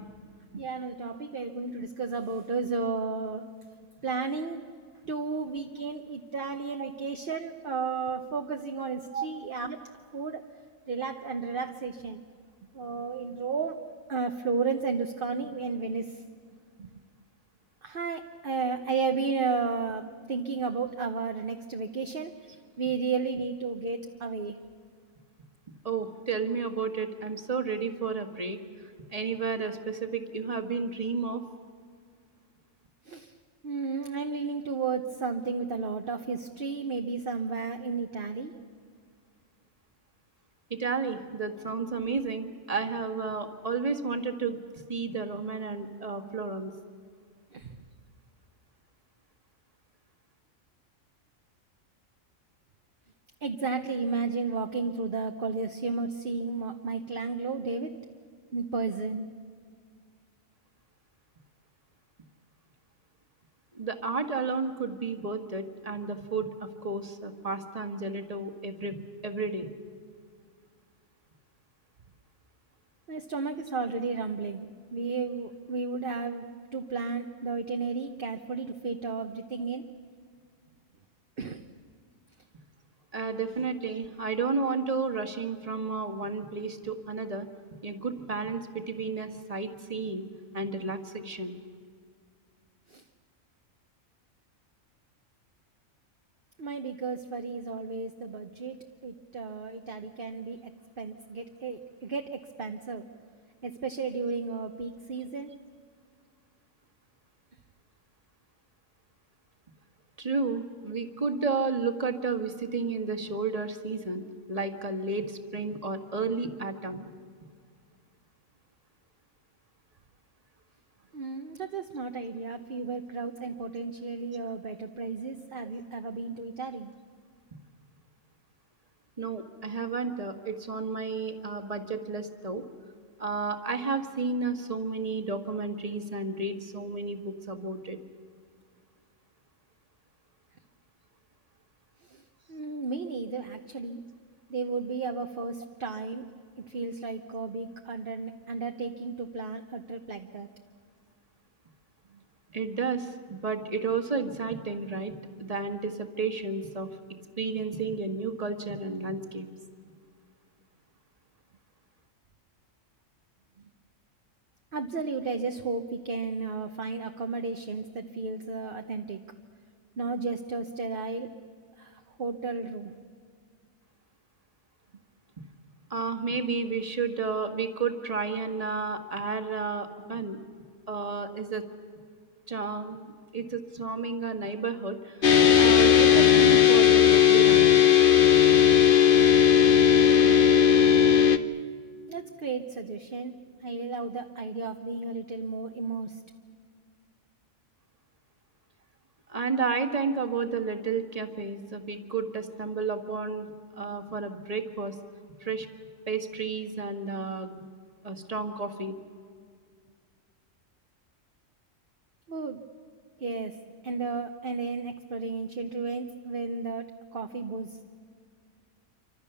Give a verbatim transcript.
Yeah, the topic we are going to discuss about is uh, planning to weekend Italian vacation, uh, focusing on history, art, food, relax and relaxation uh, in Rome, uh, Florence, and Tuscany and Venice. Hi, uh, I have been uh, thinking about our next vacation. We really need to get away. Oh, tell me about it. I'm so ready for a break. Anywhere uh, specific you have been dream of? Hmm, I'm leaning towards something with a lot of history, maybe somewhere in Italy. Italy. That sounds amazing. I have uh, always wanted to see the Roman and uh, Florence. Exactly. Imagine walking through the Colosseum or seeing Ma- Michelangelo David in person. The art alone could be worth it, and the food, of course, uh, pasta and gelato every every day. My stomach is already rumbling. We, we would have to plan the itinerary carefully to fit everything in. Uh, definitely, I don't want to rushing from uh, one place to another. A good balance between a sightseeing and relaxation. My biggest worry is always the budget. It uh, Italy can be expense get get expensive, especially during a peak season. True, we could uh, look at uh, visiting in the shoulder season, like a late spring or early autumn. Mm, that's a smart idea. Fewer crowds and potentially uh, better prices. Have you ever been to Italy? No, I haven't. Uh, it's on my uh, budget list though. Uh, I have seen uh, so many documentaries and read so many books about it. Mm, me neither, actually. They would be our first time. It feels like a big under, undertaking to plan a trip like that. It does, but it also exciting, right? The anticipations of experiencing a new culture and landscapes. Absolutely, I just hope we can uh, find accommodations that feels uh, authentic, not just a sterile hotel room. Uh, maybe we should uh, we could try an uh, air uh, bun. Uh, is a charm. It's a charming uh, neighborhood. Uh, just a theme for the lovely night. That's great suggestion. I love the idea of being a little more immersed. And I think about the little cafes we could uh, stumble upon uh, for a breakfast, fresh pastries and uh, a strong coffee. Oh, yes, and the and then exploring ancient ruins when that coffee buzz.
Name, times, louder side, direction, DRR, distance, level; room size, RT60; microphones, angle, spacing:
voice 1, 0.5-3.5 4.0-4.7 5.1-9.8 10.1-10.5 10.9-12.2 12.7-16.2 16.8-16.9 17.8-22.3 22.8-24.6 33.1-33.3 33.6-38.5 47.5-47.8 53.4-58.0 58.5-59.3 73.1-76.4 76.7-79.9 81.4-81.6 92.9-93.0 96.6-100.7 101.0-103.0 103.6-105.5 121.1-126.9 142.1-142.2 142.5-144.0 144.5-146.2 146.6-150.5 164.7-169.2 170.0-171.3 171.8-173.0 192.1-196.2 212.3-212.6 213.2-213.6 213.8-217.8, right 4 dB, 45° right, 5 dB, 1.1 m, -33 dB
voice 2, 25.8-31.4 40.7-44.6 44.9-46.7 63.7-69.7 83.1-87.5 87.8-90.3 90.5-91.6 110.2-117.1 129.2-132.6 133.2-138.0 152.5-155.1 155.4-156.9 157.4-159.5 175.9-180.4 180.9-181.6 182.5-187.7 199.3-203.5 203.8-204.9 205.4-205.7 206.1-207.5 208.0-209.0, right 4 dB, 30° right, 6 dB, 1.7 m, -32 dB
sound 1, 185.2-191.4, left 8 dB, 45° left, 1.0 m, -17 dB
28.0 x 25.0 x 6.9 m, 2.1 s
omnidirectional pair, 1.4 m